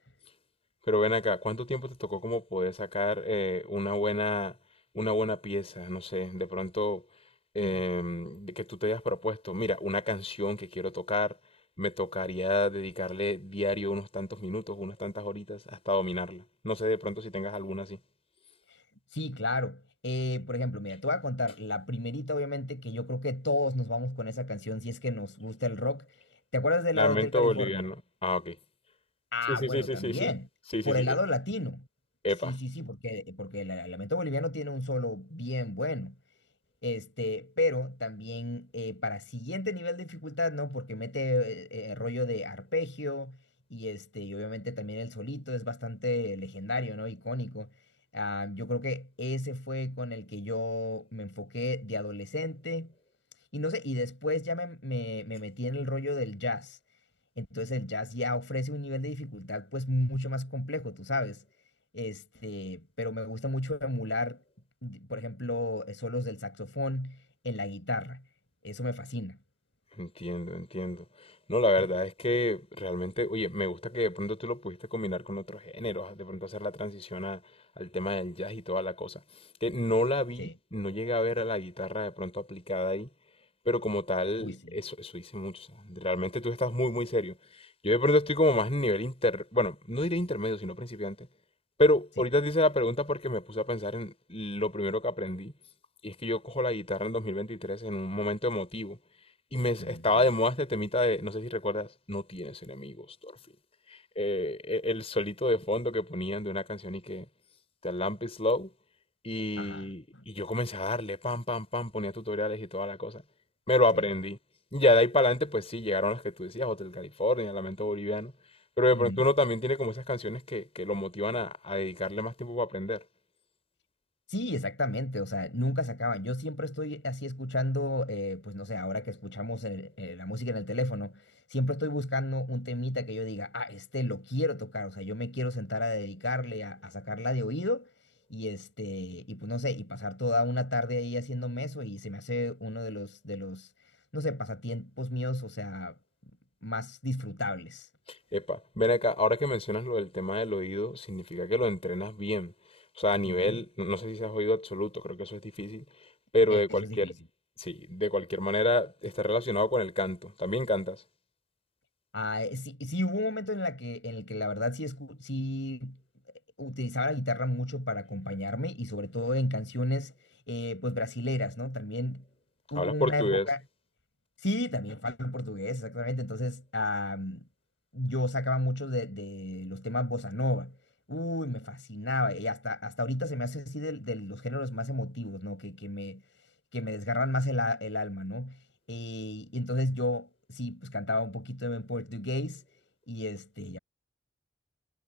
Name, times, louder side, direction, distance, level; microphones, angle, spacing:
voice 1, 0.9-4.5 4.9-7.0 7.5-11.4 11.8-18.0 26.9-27.9 28.2-28.6 29.5-30.3 30.7-31.2 32.2-32.6 70.0-77.4 77.8-79.2 79.6-83.1 83.6-91.3 91.8-95.5 96.0-99.0 99.5-103.4 103.9-107.3 107.8-108.7 109.2-113.2 113.7-114.4 114.7-118.3 118.8-123.0 148.1-152.5 153.0-155.8 156.3-157.1 157.6-161.0 172.7-173.5, left 1 dB, 30° left, 6.7 m, -29 dB
voice 2, 19.1-26.1 26.5-27.8 29.3-30.4 30.9-31.8 32.4-36.1 36.8-43.4 43.7-47.7 48.1-52.9 53.5-56.8 57.4-61.4 61.9-64.4 64.8-67.2 67.4-68.2 68.6-69.4 71.8-71.9 80.4-80.5 84.4-84.8 99.9-100.0 109.6-109.8 113.9-114.0 118.9-119.2 124.3-131.1 131.5-137.9 138.3-143.7 144.1-145.9 146.6-147.9 153.3-153.6 156.5-157.1 162.1-166.0 166.6-170.1 170.5-172.2 172.7-173.6 174.4-177.4 177.9-180.7 181.1-186.2 186.7-188.6 188.9-192.6 193.1-193.8, left 2 dB, 70° left, 6.8 m, -32 dB
head